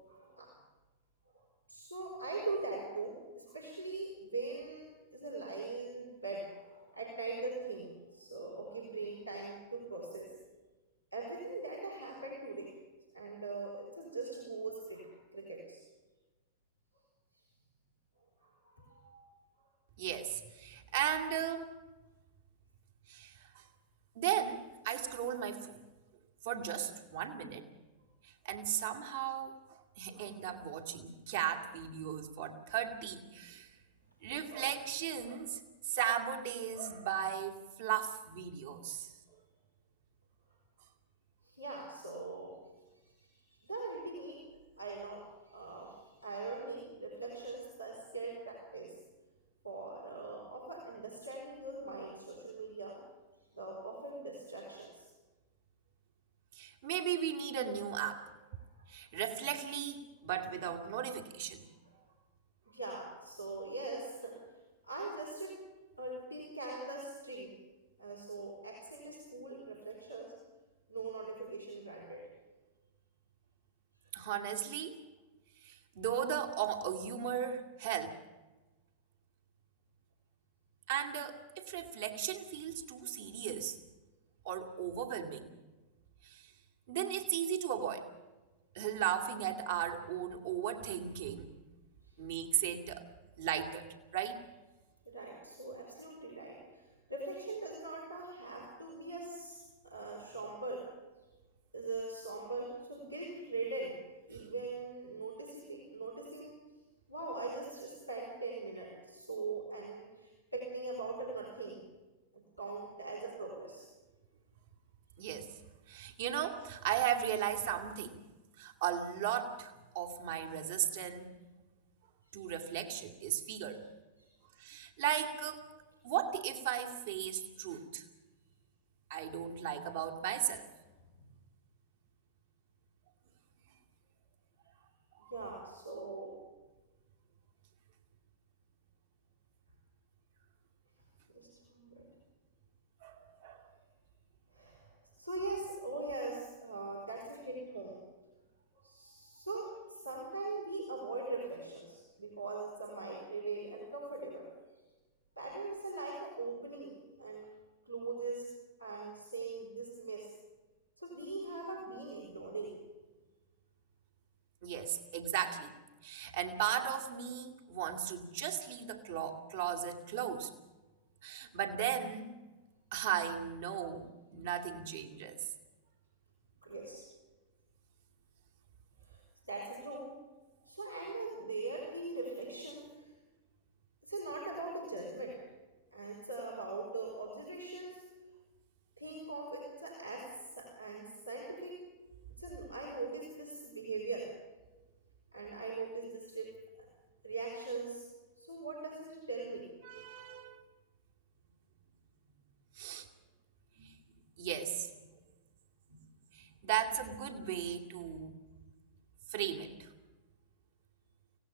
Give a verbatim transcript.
So I do that too, especially when there's a lying in bed at night and think, so okay, brain time to process everything that has happened today, and uh, it's just over crickets. Yes. And uh, then I scroll my phone for just one minute and somehow end up watching cat videos for thirty. Reflections sabotaged by fluff videos. Yeah, so the ultimate iron, uh, irony reflections the skill practice for uh, of understanding your mind, social media, the often distractions. Maybe we need a new app. Reflectly, but without notification. Yeah, so yes, I visited a routine Canada stream, uh, so excellent school reflections, no notification granted. Honestly, though the uh, humor help, and uh, if reflection feels too serious or overwhelming, then it's easy to avoid. Laughing at our own overthinking makes it uh, lighter, right? Right, so absolutely right. Reflection does not uh, have to be as uh, somber, the somber, so guilt ridden, even noticing, noticing, wow, I just spent ten minutes, so and picking about it nothing, count as a progress. Yes. You know, I have realized something. A lot of my resistance to reflection is fear. Like, uh, what if I face truth I don't like about myself? Yeah, so just a minute. So yes, oh yes, uh, that's a hit home. So sometimes we avoid reflections because the mind remain uncomfortable. Patterns are like opening and closes and saying this mess. So we have been ignoring. Yes, exactly. And part of me wants to just leave the clo- closet closed. But then I know nothing changes. Yes, that's true. So and there the reflection. It's not about the judgment, and it's about the observations. Think of it as and scientific. It's an, I notice this behavior and I notice this re- reactions. So what does it tell me? Yes, that's a good way to frame it.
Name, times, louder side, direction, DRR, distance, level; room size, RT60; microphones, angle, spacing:
voice 1, 0.1-0.5 1.3-10.3 11.1-12.7 13.1-15.8 18.4-19.3 41.4-42.6 43.6-44.4 44.8-48.9 49.6-53.0 53.5-55.0 58.6-58.9 61.8-61.9 62.7-64.4 64.8-65.6 66.0-67.5 68.0-70.4 70.9-72.3 95.0-100.9 101.7-104.0 104.3-106.5 107.1-111.8 112.3-113.9 124.2-124.3 135.3-136.4 141.3-142.1 144.5-148.0 148.7-154.5 155.4-157.5 157.8-158.5 158.8-160.4 161.0-162.8 166.3-166.4 176.6-177.1 179.0-180.1 180.7-183.1 184.1-185.4 185.9-188.0 189.0-191.8 192.4-194.3 195.3-196.9 197.2-198.1 198.4-199.7, right 3 dB, 90° right, -3 dB, 4.6 m, -42 dB
voice 2, 20.0-21.7 23.1-23.6 24.2-25.8 26.4-27.6 28.2-29.5 30.0-33.7 34.2-35.6 35.9-39.1 56.5-58.2 58.9-61.7 74.1-74.9 75.6-78.2 80.9-83.8 84.4-85.5 86.2-86.5 86.9-88.1 88.7-91.5 92.2-93.1 93.4-93.9 94.1-94.4 104.3-104.4 115.2-115.5 115.9-118.2 118.6-121.4 122.3-123.8 124.6-125.6 126.0-128.0 129.1-130.7 143.0-143.7 164.6-165.7 166.0-170.5 171.2-172.3 172.9-175.4 199.8-200.6 202.8-203.1 203.8-205.1 205.9-208.4 209.3-209.9, right 10 dB, 55° right, 3 dB, 2.5 m, -36 dB
24.5 x 17.5 x 7.3 m, 1.1 s
figure-of-eight pair, 90°, 0 cm